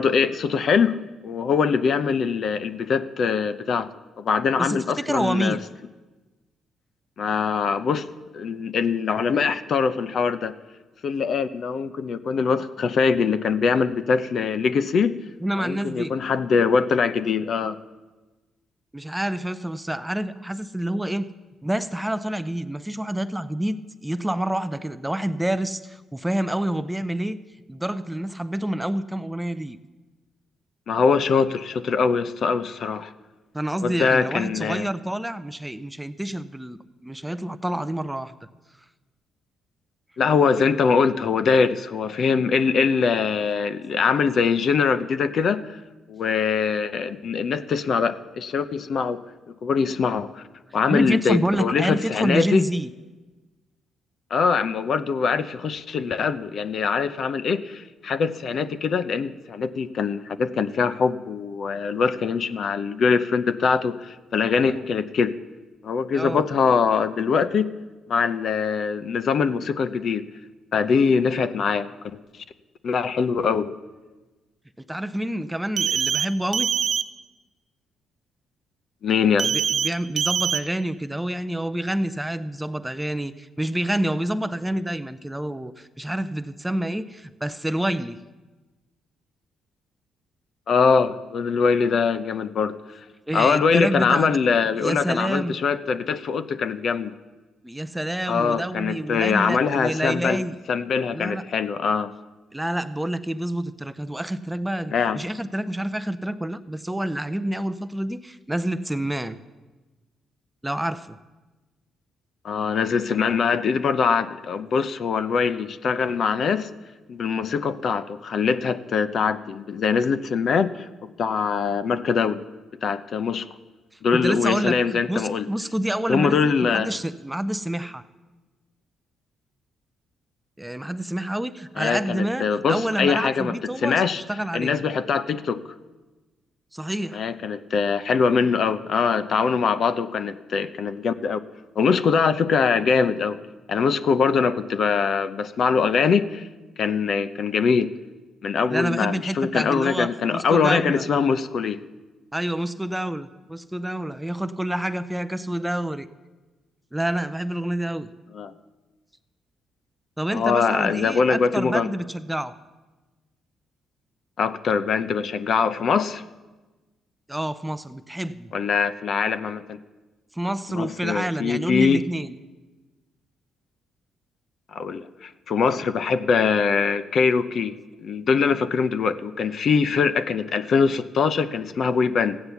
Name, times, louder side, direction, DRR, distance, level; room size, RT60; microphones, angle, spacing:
voice 1, 0.0-3.9 4.2-5.6 7.2-8.1 8.3-10.5 11.0-15.2 15.6-17.8 30.9-33.1 33.8-34.8 40.2-45.8 46.1-49.2 49.5-50.4 50.7-52.6 54.3-65.4 65.8-67.7 68.1-70.3 70.7-71.9 72.8-73.8 79.0-79.5 90.7-92.8 93.3-97.1 98.3-100.4 100.7-102.1 104.9-105.2 112.4-116.7 117.1-122.4 122.8-123.5 124.0-125.5 126.1-126.9 131.8-134.2 134.5-135.7 137.1-141.4 141.8-143.4 143.7-146.5 146.8-147.9 148.4-151.8 158.3-158.5 160.3-161.9 164.4-166.2 168.5-169.8 170.7-172.0 174.7-182.4, left 5 dB, 55° left, 12 dB, 0.6 m, -23 dB
voice 2, 4.6-5.7 15.4-16.1 18.9-21.3 21.6-27.4 27.7-29.8 33.5-38.3 50.9-52.9 66.1-66.4 74.8-76.7 79.4-88.2 93.3-94.4 94.8-95.6 97.6-100.6 101.1-101.4 102.5-109.4 110.6-111.2 124.1-128.0 130.6-134.8 136.7-137.2 148.7-151.0 152.3-156.1 156.9-158.1 160.2-162.6 167.3-168.5 170.4-172.3, right 1 dB, 5° right, 12 dB, 0.5 m, -28 dB
sound 1, 75.8-76.3 76.5-77.0 79.4-79.9 80.2-80.6, right 8 dB, 50° right, 0.7 m, -23 dB
15.0 x 9.7 x 7.0 m, 1.2 s
cardioid pair, 90°, 0 cm